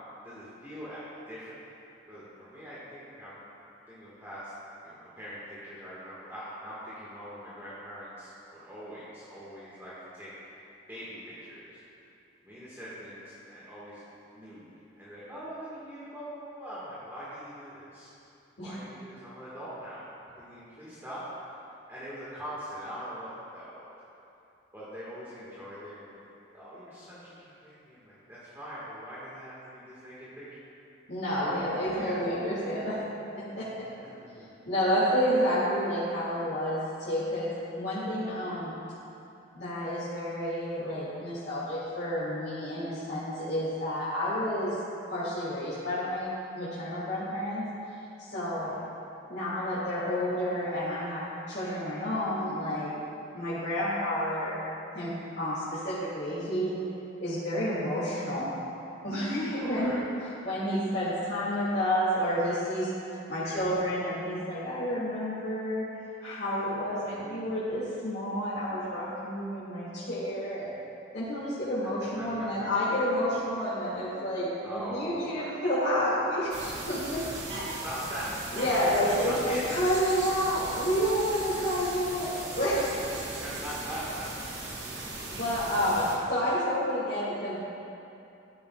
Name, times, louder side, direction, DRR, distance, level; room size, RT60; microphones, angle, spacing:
voice 1, 0.2-1.0 1.3-1.6 2.1-3.4 3.9-4.5 4.8-10.3 10.9-11.8 12.4-14.0 14.3-14.7 15.0-18.1 18.6-20.1 20.4-21.3 21.9-23.9 24.7-30.5 31.3-32.2 33.6-33.7 34.0-34.5 48.6-48.9 59.5-60.2 63.4-63.6 71.8-71.9 72.1-72.7 74.6-75.5 77.5-78.3 78.7-79.6 81.3-81.6 83.4-84.4 85.7-86.1, equal, 15° right, -10 dB, 1.7 m, -42 dB
voice 2, 31.1-33.0 33.6-33.9 34.6-37.5 37.7-38.8 39.5-44.7 45.1-47.6 48.2-48.8 49.3-52.9 53.3-54.6 54.9-56.8 57.2-58.5 59.0-59.9 60.4-62.9 63.3-65.9 66.2-70.7 71.1-77.2 78.5-82.9 85.3-87.6, equal, 60° left, -11 dB, 2.2 m, -30 dB
sound 1, 76.5-86.2, right 2 dB, 65° right, 1.7 m, -38 dB
13.5 x 9.9 x 2.4 m, 2.8 s
head